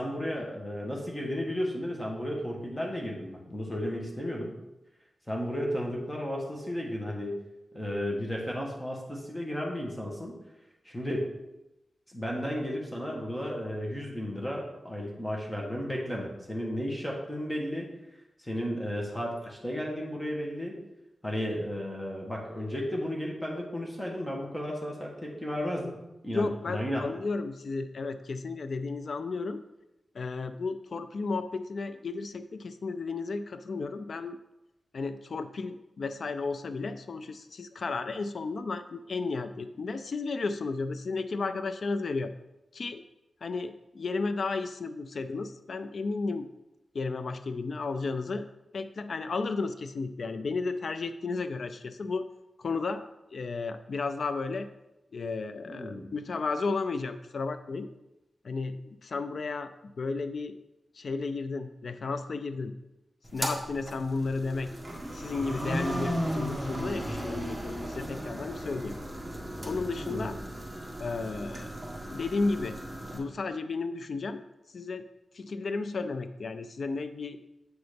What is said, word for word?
Sen buraya e, nasıl girdiğini biliyorsun değil mi? Sen buraya torpillerle girdin bak. Bunu söylemek istemiyorum. Sen buraya tanıdıklar vasıtasıyla girdin. Hani e, bir referans vasıtasıyla giren bir insansın. Şimdi benden gelip sana burada e, yüz bin lira aylık maaş vermemi bekleme. Senin ne iş yaptığın belli. Senin e, saat kaçta geldiğin buraya belli. Hani e, bak öncelikle bunu gelip bende konuşsaydın ben bu kadar sana sert tepki vermezdim. İnan, Yok ben inan. anlıyorum sizi. Evet kesinlikle dediğinizi anlıyorum. Ee, bu torpil muhabbetine gelirsek de kesinlikle dediğinize katılmıyorum. Ben hani torpil vesaire olsa bile sonuçta siz kararı en sonunda en nihayetinde siz veriyorsunuz ya da sizin ekip arkadaşlarınız veriyor. Ki hani yerime daha iyisini bulsaydınız ben eminim yerime başka birini alacağınızı bekler, yani alırdınız kesinlikle yani. Beni de tercih ettiğinize göre açıkçası bu konuda e, biraz daha böyle e, mütevazi olamayacağım. Kusura bakmayın. Hani sen buraya böyle bir şeyle girdin, referansla girdin. Ne haddine sen bunları demek sizin gibi değerli bir kurumda yakışmıyor. Size tekrardan söyleyeyim. Onun dışında e, dediğim gibi bu sadece benim düşüncem. Size fikirlerimi söylemekti. Yani size ne bir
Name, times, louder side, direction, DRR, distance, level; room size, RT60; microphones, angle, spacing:
voice 1, 0.0-4.5 5.3-7.4 7.7-10.3 10.8-11.3 12.1-17.9 18.4-20.8 21.2-26.0 26.2-27.1 55.7-56.1 70.0-70.4, equal, 15° left, -2 dB, 1.5 m, -33 dB
voice 2, 26.3-29.6 30.1-34.4 34.9-42.3 42.7-43.0 43.4-46.5 46.9-48.5 48.7-52.3 52.6-54.7 55.1-57.9 58.4-59.7 60.0-60.5 60.9-62.7 63.3-64.7 65.1-69.0 69.6-70.4 71.0-71.7 72.1-72.8 73.1-74.4 74.7-75.0 75.3-77.4, left 3 dB, 70° left, 10 dB, 0.4 m, -33 dB
sound 1, 63.2-73.2, equal, 10° right, 1.6 m, -36 dB
8.0 x 4.0 x 5.2 m, 0.95 s
cardioid pair, 60°, 0 cm